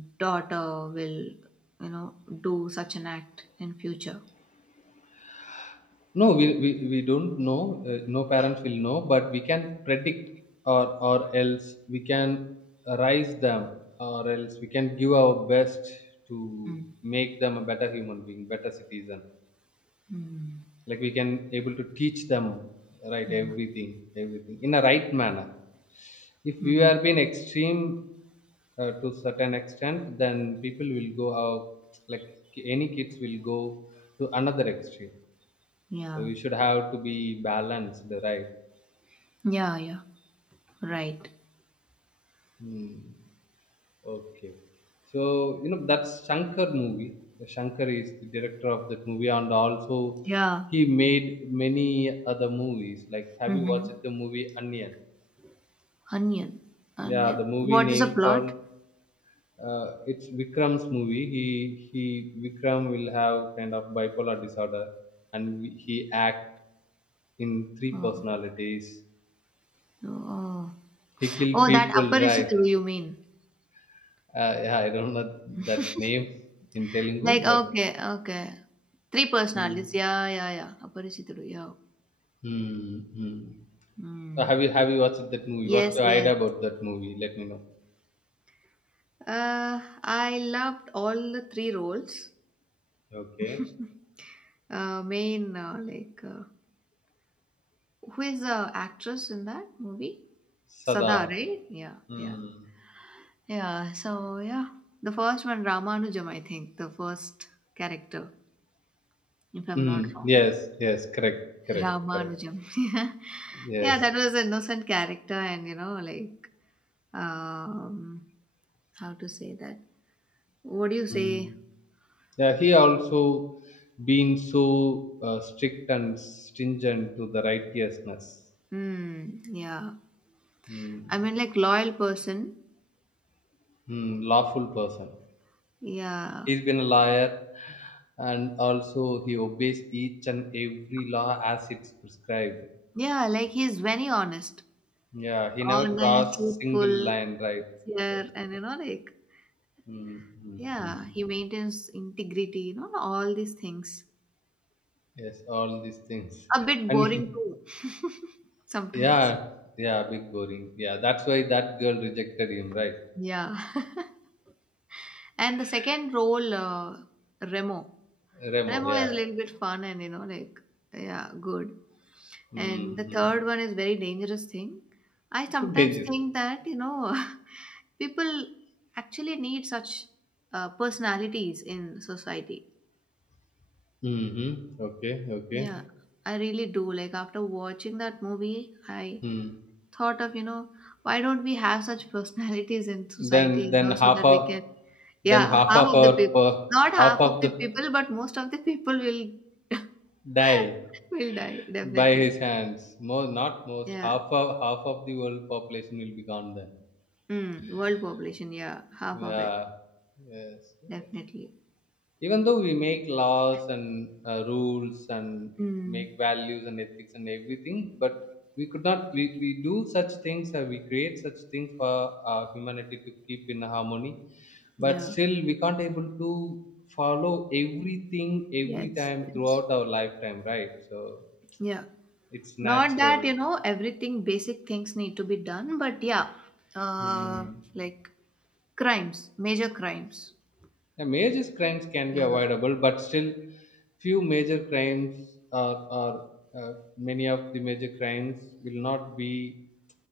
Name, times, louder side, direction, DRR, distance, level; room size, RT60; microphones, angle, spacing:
voice 1, 0.0-1.3 1.8-3.2 3.6-4.2 16.7-16.9 20.1-20.6 23.3-23.6 26.6-26.9 35.9-36.3 39.4-40.0 40.8-41.3 50.3-50.7 53.5-53.9 55.4-55.5 56.1-56.6 57.0-58.4 67.9-68.2 70.0-70.7 71.2-73.2 75.5-76.1 76.8-78.6 79.1-81.7 84.0-84.5 85.6-86.3 89.3-92.3 93.4-93.9 94.2-94.4 94.7-96.5 98.0-100.2 100.9-102.4 102.9-104.7 105.0-107.3 107.8-108.3 109.5-110.3 111.7-116.3 117.1-118.2 119.0-119.8 120.6-121.5 128.7-130.0 130.7-132.5 135.8-136.5 143.0-144.5 145.6-147.1 147.9-149.0 150.6-154.0 156.5-158.2 158.7-159.1 163.2-164.1 164.9-167.0 167.4-167.9 168.7-170.5 170.9-171.7 172.2-174.8 175.3-178.5 179.0-180.1 180.5-182.6 185.5-185.8 186.3-189.2 189.9-194.6 195.2-196.3 196.7-199.3 199.7-199.9 200.4-200.6 201.1-202.2 203.9-204.2 207.3-209.5 210.9-211.5 215.6-216.1 224.8-225.1 228.6-229.1 231.6-231.9 232.6-236.5 236.7-237.9 238.8-240.3 242.1-242.4, right 1 dB, 5° right, 16 dB, 0.3 m, -30 dB
voice 2, 5.2-5.8 6.1-10.1 10.6-12.4 12.9-13.7 14.0-16.0 16.3-19.2 20.9-22.6 23.0-25.5 26.0-27.9 28.8-31.6 32.1-32.2 32.6-33.7 34.2-35.1 36.1-38.5 42.6-43.1 44.0-44.5 45.1-47.1 47.5-50.1 50.7-54.9 57.0-58.5 59.6-64.9 65.3-66.4 67.4-69.0 71.2-72.5 74.3-76.3 76.7-77.6 79.6-79.8 82.4-83.5 84.4-87.6 93.1-93.6 100.9-101.2 102.1-102.6 109.7-111.4 111.7-111.9 112.1-112.3 113.6-113.9 121.1-121.5 122.4-123.4 124.0-128.3 130.7-131.1 133.9-135.1 136.5-141.7 142.3-142.6 145.1-147.6 148.1-148.2 149.9-151.0 155.2-156.3 156.9-157.1 158.9-159.4 159.8-163.0 165.7-165.9 168.4-169.1 172.5-173.2 175.6-176.0 184.0-185.7 189.2-189.5 193.2-194.5 195.3-196.5 197.0-197.4 200.3-200.8 201.2-206.7 209.1-209.7 210.3-210.6 211.0-211.1 212.2-215.5 215.9-216.9 217.1-218.1 218.6-222.8 223.3-224.1 224.4-226.6 227.0-231.2 232.6-233.3 237.0-237.5 241.0-243.4 244.0-245.1 245.5-246.2 246.5-248.3 248.6-249.5, left 2 dB, 25° left, 10 dB, 0.8 m, -27 dB
13.0 x 8.2 x 2.7 m, 0.85 s
cardioid pair, 80°, 31 cm